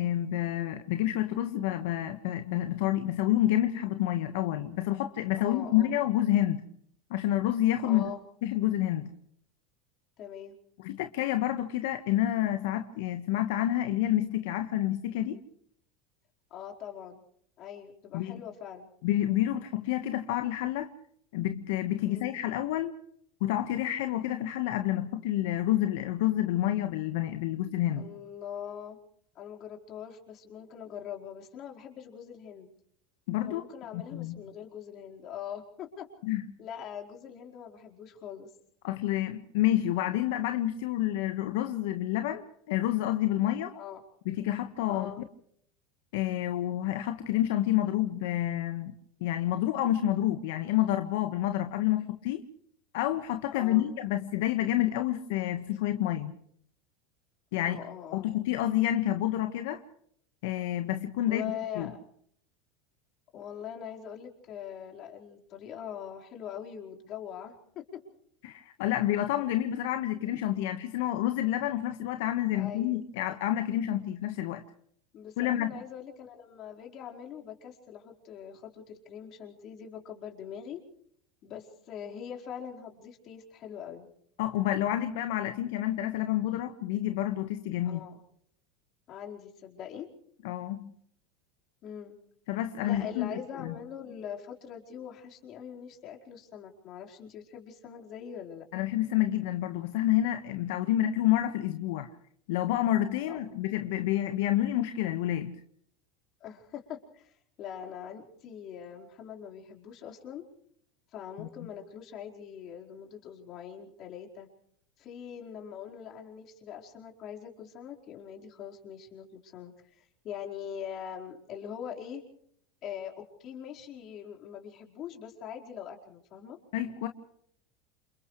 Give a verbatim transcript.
ب- بجيب شويه رز ب- ب- ب- ب- بطري بسويهم جامد في حبه ميه الاول، بس بحط بسويهم اه، في اه، ميه وجوز هند عشان الرز ياخد من اه، ريحه جوز الهند. تمام. وفي تكايه برضو كده ان انا ساعات سمعت عنها اللي هي المستكه، عارفه المستكه دي؟ اه، طبعا. ايوه، بتبقى بي- حلوة فعلا. بي- بيقولوا بتحطيها كده في قعر الحله، بت... بتيجي مم. سايحه الاول وتعطي ريحه حلوه كده في الحله قبل ما تحطي الرز بال- الرز بالميه بالبن- بالجوز الهند. الله. انا ما جربتهاش، بس ممكن اجربها، بس انا ما بحبش جوز الهند. برضو فممكن اعملها بس من غير جوز الهند. اه. لا، جوز الهند ما بحبوش خالص. اصل ماشي. وبعدين بقى بعد ما بتسيبوا الرز باللبن، الرز قصدي بالميه، اه، بتيجي حاطه اه، آه وحاطه كريم شانتيه مضروب، آه يعني مضروب او مش مضروب، يعني اما ضرباه بالمضرب قبل ما تحطيه، او حاطاه اه، كفانيليا بس دايبه جامد قوي في في شويه ميه اه، يعني، او اه. تحطيه قصدي يعني كبودره كده، آه بس يكون دايب والله، فيه. والله انا عايزه اقولك، آه، لا، الطريقه حلوه قوي وتجوع. آه لا بيبقى طعمه جميل بصراحه، عامل زي الكريم شانتيه، يعني تحس ان هو رز بلبن وفي نفس الوقت عامل زي ما اي، تكوني عامله كريم شانتيه في نفس الوقت. كل بصراحه انا ما عايزه اقولك، انا لما باجي اعمله بكسل احط خطوه الكريم شانتيه دي، بكبر دماغي. بس هي فعلا هتضيف تيست حلو قوي. اه وبقى لو عندك بقى معلقتين كمان ثلاثه لبن بودره بيدي برضه تيست جميل. اه، عندي، تصدقي. اه امم. فبس انا من لا، اللي عايزه كده. اعمله الفتره دي وحشني قوي ونفسي اكله السمك. معرفش انتي بتحبي السمك زيي ولا لا؟ انا بحب السمك جدا برضه، بس احنا هنا متعودين بناكله مره في الاسبوع، لو بقى مرتين اه. بت... بي... بيعملوا لي مشكله الولاد. لا، انا عندي محمد ما بيحبوش اصلا. فممكن ما ناكلوش عادي لمدة اسبوعين ثلاثة. فين لما اقول له لا، انا نفسي بقى في سمك وعايزه اكل سمك، يقوم قايل لي خلاص ماشي نطلب سمك. يعني آم، اللي هو ايه. آه، اوكي، ماشي، ما بيحبوش بس عادي لو اكلوا، فاهمة. طيب كويس.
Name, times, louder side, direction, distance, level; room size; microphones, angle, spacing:
voice 1, 0.0-6.6 7.1-8.0 8.4-9.2 10.8-15.4 18.1-18.3 19.0-20.9 21.3-22.9 23.4-28.1 33.3-33.6 33.9-34.4 36.2-36.4 38.8-43.7 44.2-45.1 46.1-48.9 49.2-52.4 52.9-56.3 57.5-57.8 58.1-59.8 60.4-61.9 68.4-74.6 75.4-75.7 84.4-88.1 90.4-90.9 92.5-93.3 93.6-93.7 98.7-102.1 102.5-105.6 111.4-111.7 126.7-127.1, left 13 dB, 75° left, 1.5 m, -29 dB
voice 2, 5.4-5.9 7.8-8.2 10.2-10.6 16.5-17.2 17.6-18.9 22.0-22.3 27.9-29.0 29.3-32.7 33.5-36.1 36.6-38.5 43.7-44.0 44.9-45.2 53.5-53.9 57.6-58.3 61.2-62.0 63.3-68.0 68.8-68.9 72.5-73.0 75.1-80.8 81.4-84.1 87.8-88.2 89.1-90.1 91.8-92.2 92.8-98.7 103.3-103.4 106.4-110.5 111.1-114.5 115.0-122.2 122.8-126.6, left 8 dB, 40° left, 4.6 m, -42 dB
29.0 x 28.0 x 3.3 m
supercardioid pair, 145°, 0 cm